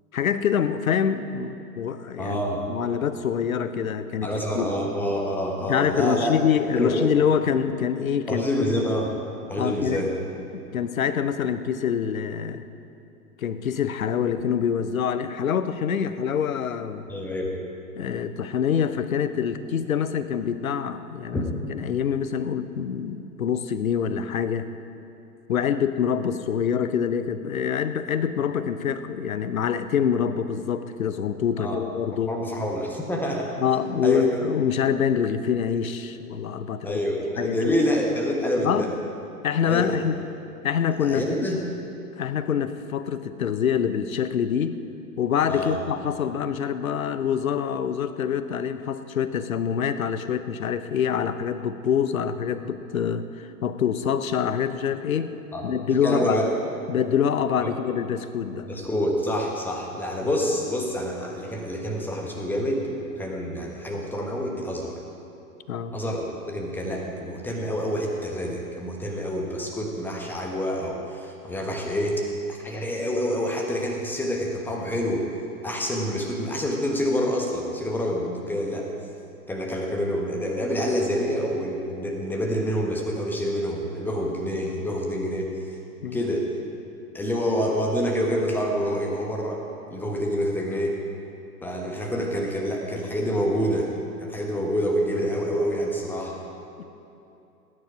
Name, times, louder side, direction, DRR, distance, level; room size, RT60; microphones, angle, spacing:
voice 1, 0.1-2.4 2.7-4.3 4.5-4.7 5.7-8.5 9.6-10.1 10.7-12.6 13.4-17.1 18.0-21.4 21.7-24.7 25.5-32.3 33.6-37.0 37.4-37.7 38.6-38.9 39.4-40.2 40.6-41.2 42.2-44.8 45.2-55.3 55.6-56.5 56.9-58.7 60.2-60.3 65.7-66.0 86.0-86.2 96.8-96.9, left 8 dB, 60° left, 11 dB, 0.9 m, -25 dB
voice 2, 2.2-2.6 4.2-6.3 6.8-7.1 8.3-9.1 9.5-10.1 17.1-17.5 21.3-21.4 31.6-31.8 32.1-33.6 34.0-34.2 36.8-38.9 39.6-40.0 41.0-41.6 45.5-45.8 55.5-55.7 56.0-56.5 57.6-57.7 58.6-65.0 65.9-72.2 72.5-75.3 75.6-78.9 79.5-85.7 86.1-86.5 87.1-89.6 89.9-91.0 91.6-93.9 94.2-96.4, equal, 5° left, 0 dB, 1.2 m, -27 dB
18.5 x 9.8 x 4.8 m, 2.8 s
figure-of-eight pair, 110°, 46 cm